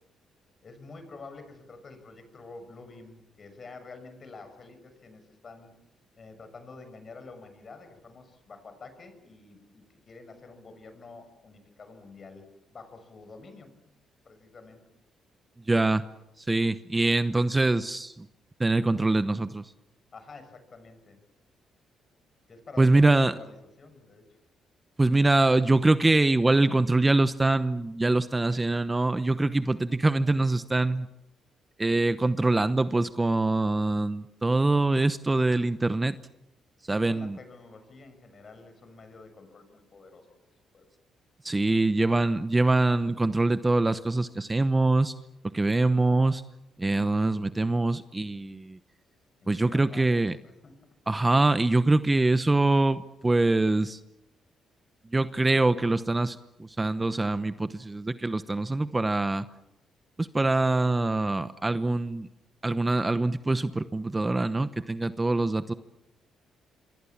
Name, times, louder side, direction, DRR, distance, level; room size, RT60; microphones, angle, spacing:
voice 1, 0.6-5.7 6.2-13.7 14.2-14.8 20.1-21.2 22.5-24.3 36.9-40.3 40.7-40.9 49.4-50.2 50.6-50.8, left 3 dB, 40° left, 8 dB, 6.6 m, -48 dB
voice 2, 15.7-16.0 16.4-18.3 18.6-19.7 22.8-23.3 25.0-31.1 31.8-36.1 36.9-37.4 41.4-45.1 45.5-46.4 46.8-48.8 49.5-50.4 51.1-54.0 55.1-59.4 60.2-62.3 62.6-65.7, right 2 dB, 15° right, 12 dB, 0.9 m, -24 dB
28.0 x 24.0 x 7.3 m, 0.85 s
cardioid pair, 90°, 0 cm